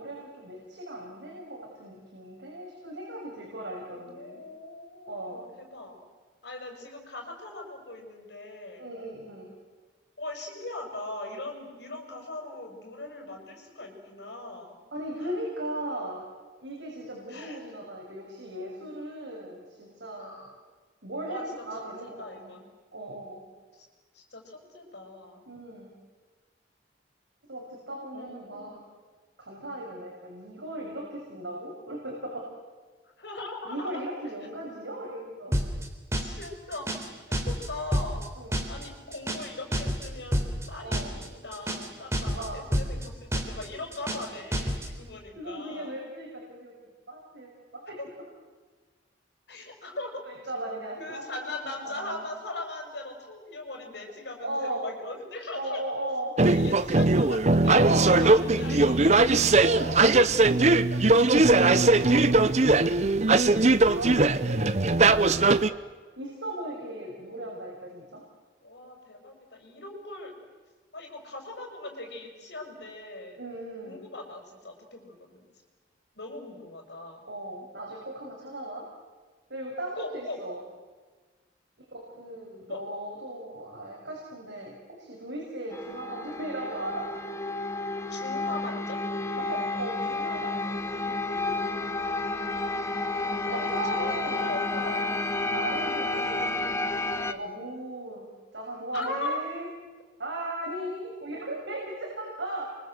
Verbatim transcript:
그래서 좀 매치가 안 되는 것 같은 느낌인데 싶은 생각이 들 거라니까요. 어. 대박. 아니, 나 지금 가사 찾아보고 있는데, 응, 응, 응. 와, 신기하다. 이런, 이런 가사로 노래를 만들 수가 있구나. 아니, 그러니까 이게 진짜 무시무시하다니까. 역시 예술은 진짜 뭘 와, 해도 진짜 다 천재다, 되니까. 이건. 어, 어. 진짜 천재다. 음. 그래서 막 듣다 보면은 막 감탄하게 이걸 이렇게 쓴다고? 그러면서 이걸 이렇게 연관 지어? 이러면서. 진짜 미쳤다. 아니, 공부 이렇게 쓰면 쌀이 진짜 쌀 에스에스 줬을 텐데 막 이런 거 하네. 그거니까. 그게 웹페이지 같은 거 있잖아. 그 잘난 남자 하나 사랑하는 대로 텅 비어버린 내 지갑은 제로 막 이런 생각. Big fucking dealer. I didn't start no big deal, dude. I just said, I just said, dude, you don't do that. I said, dude, don't do that. I said, dude, don't do that. That was no big. 있어 보이게 노래한다니까 진짜. 와, 대박이다. 이런 걸, 아 이거 가사만 보면 되게 유치한데 음. 궁금하다 진짜 어떻게 불렀는지. 너무 궁금하다. 어, 나중에 꼭 한번 찾아봐. 그리고 딴 것도 있어. 이거 그 너도 알까 싶은데 혹시 루이스의 중화만점이라고 알아? 중화만점?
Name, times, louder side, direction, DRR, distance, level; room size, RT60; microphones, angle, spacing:
voice 1, 0.0-4.4 5.1-5.5 8.8-9.5 14.9-16.3 16.6-20.3 21.0-22.6 22.9-23.4 25.4-25.9 27.5-28.8 29.4-32.5 33.6-35.6 38.3-38.6 40.8-41.2 42.3-42.6 45.3-48.0 50.2-52.2 54.4-54.8 55.5-56.4 57.7-58.3 59.5-60.1 60.4-62.9 63.4-65.6 66.2-68.2 73.4-74.0 77.2-78.9 79.5-80.6 81.9-87.1 89.4-91.7 93.5-94.5 95.5-96.8 97.3-99.7 100.2-102.6, right 1 dB, 80° right, -2 dB, 6.7 m, -37 dB
voice 2, 3.9-6.0 6.4-8.9 10.2-14.8 15.2-15.3 17.3-17.7 20.2-20.6 21.3-21.4 21.8-22.6 24.1-25.4 28.1-28.8 33.2-34.1 36.2-38.2 38.7-46.0 48.0-48.1 49.5-50.2 51.0-55.8 56.5-59.6 67.3-67.4 68.6-70.3 70.9-73.4 73.8-75.4 76.1-77.2 79.9-80.4 82.7-82.8 85.7-85.8 88.1-89.0 93.5-95.2 98.9-99.4, left 2 dB, 65° left, 2 dB, 6.6 m, -40 dB
sound 1, 35.5-35.9 36.1-36.5 36.7-37.1 37.3-37.7 37.9-38.3 38.5-38.9 39.1-39.5 39.7-40.1 40.3-40.7 40.9-41.3 41.5-41.9 42.1-42.5 42.7-43.1 43.3-43.7 43.9-44.3 44.5-44.9, equal, 15° right, 3.5 m, -28 dB
sound 2, 56.4-65.7, right 2 dB, 40° right, 0.8 m, -20 dB
sound 3, 85.7-97.3, left 2 dB, 15° left, 1.2 m, -31 dB
29.5 x 24.5 x 8.0 m, 1.4 s
head